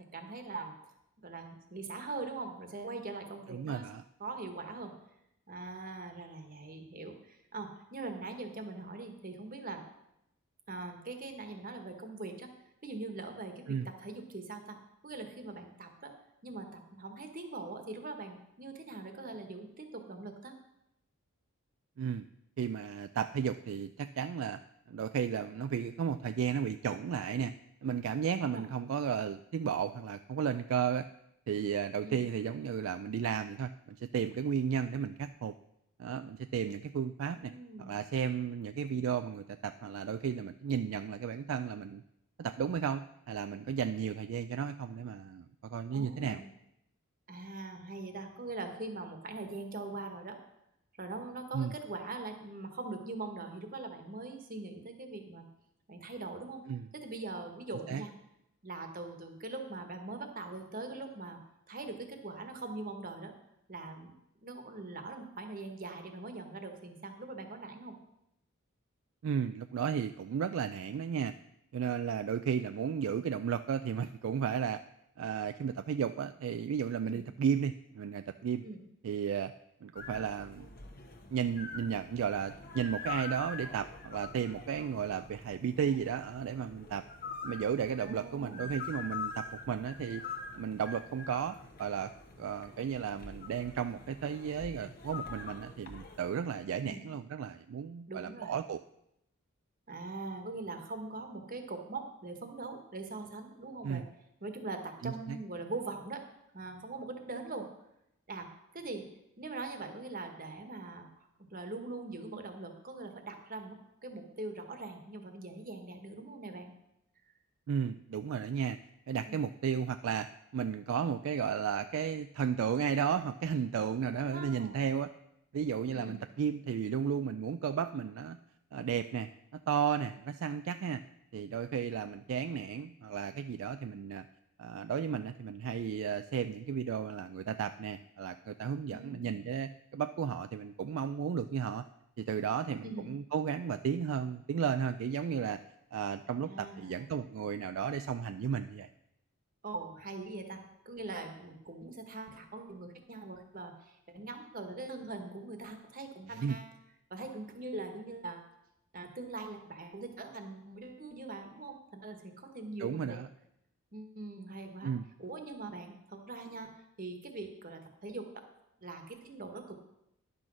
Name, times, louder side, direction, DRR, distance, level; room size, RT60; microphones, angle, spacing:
voice 1, 0.1-0.7 1.2-3.8 4.2-4.9 5.5-9.8 10.7-12.5 12.8-14.8 15.0-16.1 16.4-20.5 28.3-28.7 32.0-32.2 37.4-38.0 45.9-46.5 47.3-50.4 51.0-55.5 55.9-56.6 56.9-58.1 58.6-61.4 61.7-63.3 63.7-68.0 77.0-77.3 78.6-78.8 88.0-88.7 96.7-97.0 98.1-98.5 99.9-104.0 104.4-106.2 106.5-107.7 108.3-108.5 108.7-109.0 109.4-111.2 111.5-116.7 119.3-119.4 124.3-124.9 125.9-126.2 138.9-139.4 142.7-143.1 146.4-147.1 149.6-156.7 157.1-158.5 158.9-163.2 163.9-164.9 165.2-166.7 167.0-168.4 168.8-169.8, right 3 dB, 40° right, 6 dB, 1.3 m, -42 dB
voice 2, 3.5-4.0 13.7-13.9 22.0-22.2 22.6-24.6 24.9-27.5 27.8-31.1 31.5-35.5 36.0-37.5 37.8-42.0 42.4-43.0 43.3-46.4 51.5-51.7 56.7-56.9 57.9-58.0 69.2-71.3 71.7-74.8 75.2-78.6 79.0-79.5 79.8-80.7 81.3-87.0 87.4-90.2 90.5-92.1 92.4-98.8 103.8-104.0 105.0-105.4 117.7-118.8 119.1-120.3 120.5-125.1 125.5-128.4 128.7-131.0 131.3-134.3 134.6-141.8 142.2-145.6 145.9-148.9 156.3-156.6 162.8-163.3 164.8-165.0, right 7 dB, 65° right, 11 dB, 0.3 m, -34 dB
sound 1, 80.0-96.3, left 4 dB, 45° left, 1.1 m, -45 dB
10.5 x 6.1 x 6.2 m, 0.81 s
head